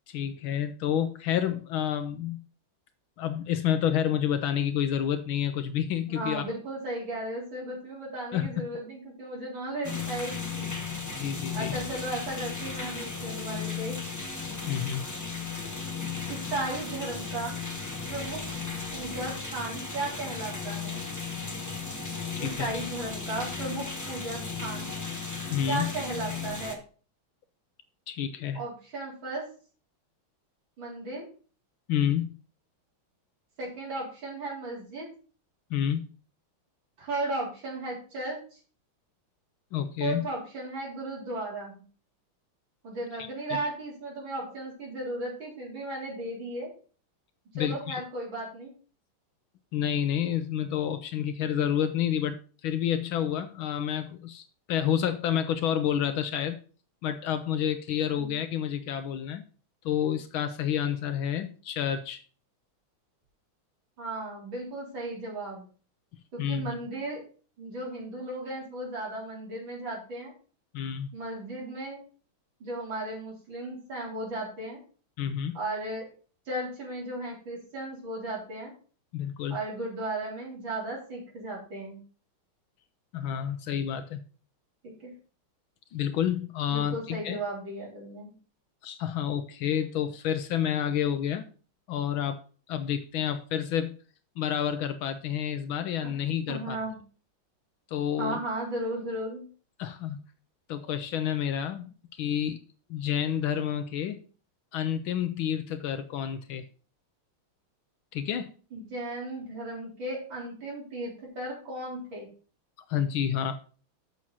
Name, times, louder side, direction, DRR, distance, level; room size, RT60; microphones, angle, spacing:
voice 1, 0.1-2.4 3.2-6.4 8.3-8.5 11.2-11.7 14.7-15.1 22.4-22.7 25.5-25.9 28.1-28.6 31.9-32.3 35.7-36.1 39.7-40.2 43.5-43.6 47.5-48.0 49.7-56.6 57.0-59.4 59.8-62.2 66.4-66.7 70.7-71.1 75.2-75.6 79.1-79.6 83.1-84.2 85.9-87.4 88.8-91.5 91.9-92.4 92.7-93.9 94.4-96.8 97.9-98.4 99.8-100.2 100.7-102.6 102.9-104.2 104.7-106.6 108.1-108.5 112.9-113.6, left 9 dB, 75° left, 9 dB, 1.5 m, -29 dB
voice 2, 6.1-10.7 11.5-14.0 16.3-17.6 18.1-18.6 18.9-21.0 22.4-24.9 25.7-26.8 28.5-29.4 30.8-31.2 33.6-35.1 37.0-38.4 40.0-41.8 42.8-46.7 47.5-48.7 58.0-58.3 64.0-65.6 66.3-67.2 67.6-70.3 71.1-72.0 72.6-74.8 75.5-76.1 76.5-78.7 79.5-82.0 84.8-85.1 86.7-88.3 96.5-97.0 98.2-99.5 108.7-112.3, right 2 dB, 65° right, -3 dB, 4.7 m, -35 dB
sound 1, 9.8-26.8, left 5 dB, 10° left, 1.0 m, -35 dB
7.5 x 6.3 x 5.5 m, 0.39 s
omnidirectional pair, 2.3 m